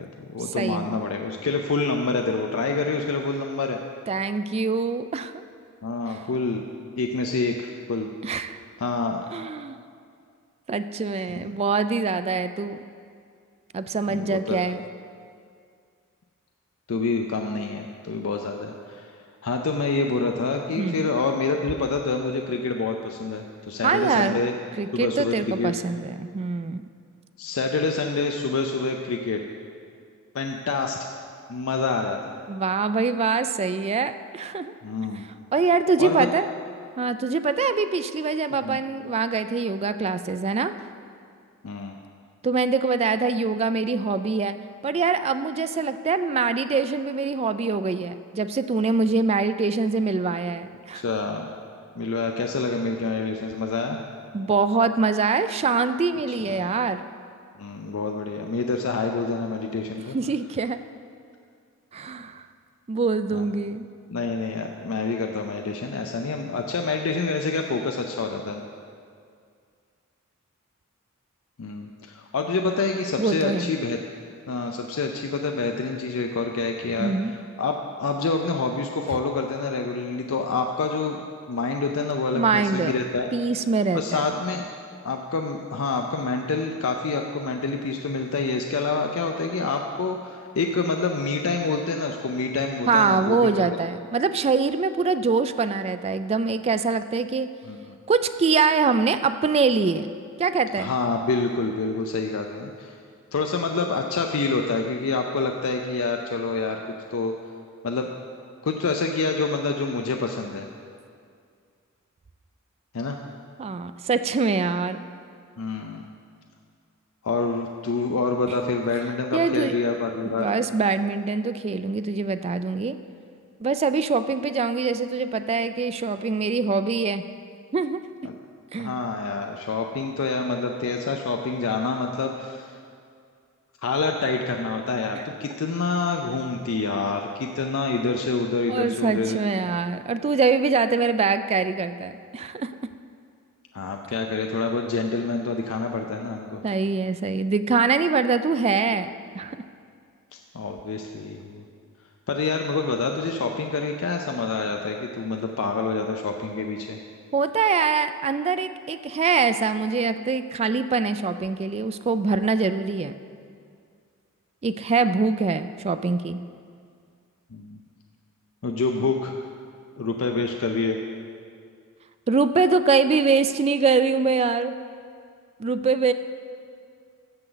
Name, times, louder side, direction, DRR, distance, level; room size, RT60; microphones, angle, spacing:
voice 1, 0.0-3.8 5.8-6.6 7.0-8.1 8.8-9.2 11.3-11.5 14.1-14.6 16.9-24.6 24.9-25.7 27.4-29.4 30.3-31.1 31.5-32.3 34.8-35.2 36.0-36.2 38.6-38.8 41.6-41.9 50.9-51.5 51.9-54.0 56.5-56.6 57.6-60.2 63.3-63.5 64.1-68.6 71.6-74.0 74.5-77.1 77.6-81.2 81.5-83.3 83.9-84.7 85.0-93.8 97.7-97.8 100.8-102.9 103.3-106.8 107.1-107.3 107.8-108.1 108.6-110.7 112.9-113.2 115.6-116.0 117.2-120.5 128.2-128.3 128.8-132.8 133.8-139.4 143.7-146.6 150.3-151.6 152.3-157.0 167.5-167.8 168.6-169.4 170.0-171.0, left 4 dB, 70° left, 4 dB, 0.5 m, -27 dB
voice 2, 0.6-0.9 4.1-5.4 8.2-8.6 9.3-9.8 10.7-12.8 13.7-14.8 20.8-21.1 23.8-24.5 24.8-26.8 32.5-34.7 35.5-36.5 37.0-40.7 42.4-44.6 44.8-51.0 54.3-57.1 60.1-60.8 61.9-62.4 62.9-63.9 73.2-73.7 77.0-77.3 82.3-82.9 83.3-84.3 92.9-97.5 98.1-100.1 100.4-100.9 113.6-115.0 119.3-119.7 120.3-123.0 123.6-127.3 127.7-128.0 128.7-129.0 138.7-142.7 146.6-149.1 149.3-149.6 157.3-163.1 164.6-166.4 172.3-174.7 175.6-176.1, right 4 dB, 30° right, 12 dB, 0.3 m, -24 dB
13.5 x 7.9 x 3.9 m, 2.2 s
head